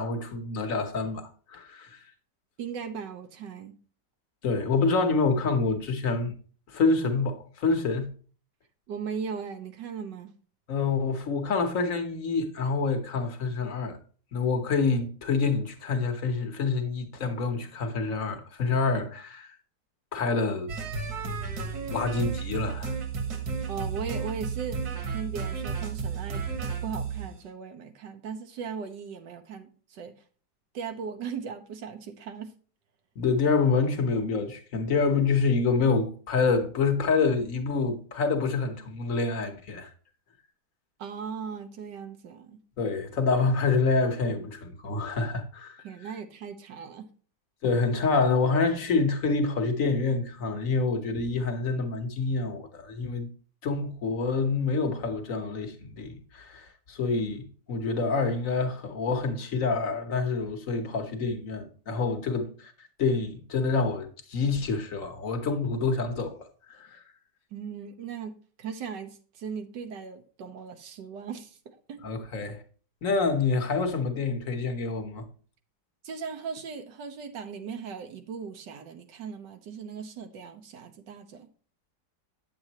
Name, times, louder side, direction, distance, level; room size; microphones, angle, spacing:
voice 1, 0.0-2.0 4.4-6.3 6.7-8.1 10.7-14.0 14.3-19.5 20.1-20.7 21.4-21.6 21.9-22.9 33.2-39.9 42.8-45.8 47.6-53.3 53.6-62.7 63.0-67.0 72.0-72.6 73.0-75.3, left 4 dB, 55° left, 1.4 m, -27 dB
voice 2, 2.6-3.7 8.9-10.3 23.7-24.8 25.1-26.5 26.8-30.1 30.7-32.5 41.0-42.6 45.8-47.1 67.5-72.0 76.0-81.5, right 6 dB, 80° right, 1.6 m, -38 dB
sound 1, 20.7-27.3, right 5 dB, 60° right, 1.9 m, -33 dB
8.5 x 7.8 x 2.9 m
omnidirectional pair, 1.9 m